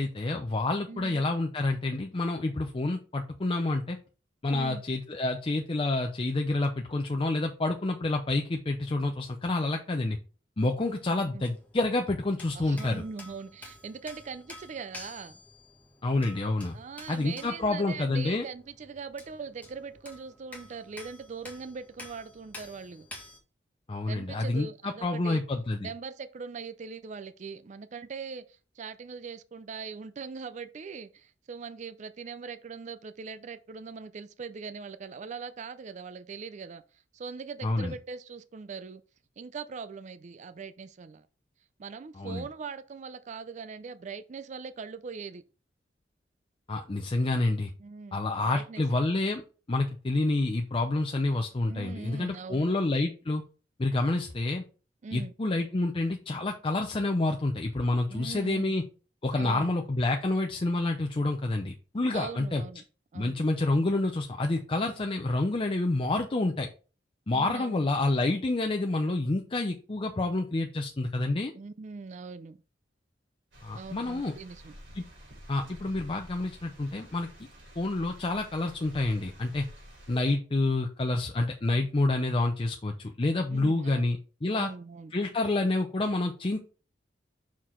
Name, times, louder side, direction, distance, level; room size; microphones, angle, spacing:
voice 1, 0.0-4.0 4.4-10.2 10.6-13.0 16.0-16.8 17.1-18.4 23.9-25.9 37.6-37.9 42.2-42.5 46.7-47.7 48.1-49.4 49.7-53.4 53.8-54.6 55.1-58.8 59.2-62.6 63.1-66.7 67.3-71.5 73.6-74.3 74.9-75.1 75.5-77.3 77.8-79.6 80.1-84.2 84.4-84.7 85.1-86.6, left 2 dB, 30° left, 0.5 m, -28 dB
voice 2, 0.9-1.2 4.5-4.8 11.3-11.4 12.5-15.4 16.7-23.1 24.1-25.4 25.8-39.0 39.4-41.3 41.8-45.4 47.8-48.2 48.4-48.8 51.7-52.7 55.0-55.3 58.1-58.7 59.4-59.7 62.1-62.8 63.1-63.4 67.3-67.9 71.5-72.6 73.7-74.7 83.5-84.1 84.5-85.1, right 5 dB, 40° right, 0.4 m, -41 dB
sound 1, 10.8-23.4, left 2 dB, 10° left, 1.6 m, -50 dB
sound 2, 73.5-80.4, equal, 85° right, 3.8 m, -50 dB
5.9 x 4.7 x 3.7 m
head